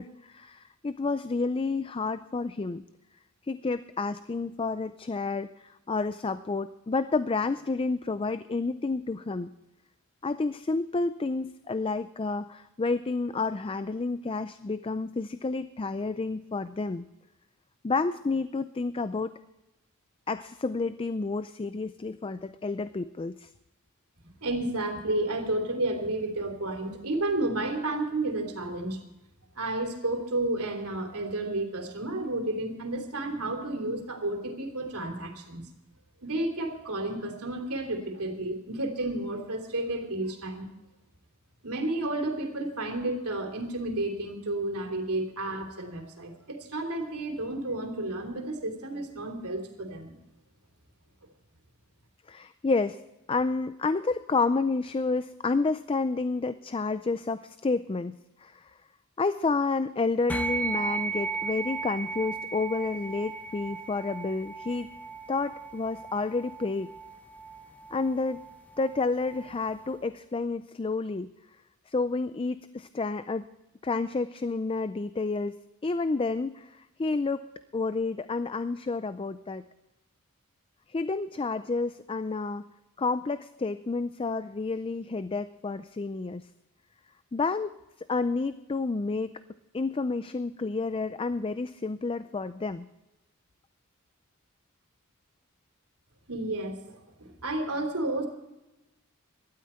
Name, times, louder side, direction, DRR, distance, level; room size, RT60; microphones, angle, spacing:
voice 1, 0.0-2.8 3.4-9.5 10.2-17.1 17.8-19.3 20.3-23.5 52.3-53.0 53.3-58.1 58.4-58.8 59.2-64.9 65.3-66.9 67.9-68.4 68.8-71.3 71.9-73.4 73.8-75.6 75.8-77.5 77.7-79.6 80.9-82.7 83.0-86.5 87.3-87.7 88.1-89.3 89.7-92.9, left 3 dB, 25° left, 12 dB, 0.4 m, -30 dB
voice 2, 24.4-29.0 29.5-35.7 36.2-40.7 41.6-50.1 96.3-98.3, right 2 dB, 80° right, 3 dB, 3.2 m, -31 dB
sound 1, 60.3-70.0, right 4 dB, 5° left, 0.8 m, -36 dB
18.0 x 12.5 x 4.4 m, 0.98 s
head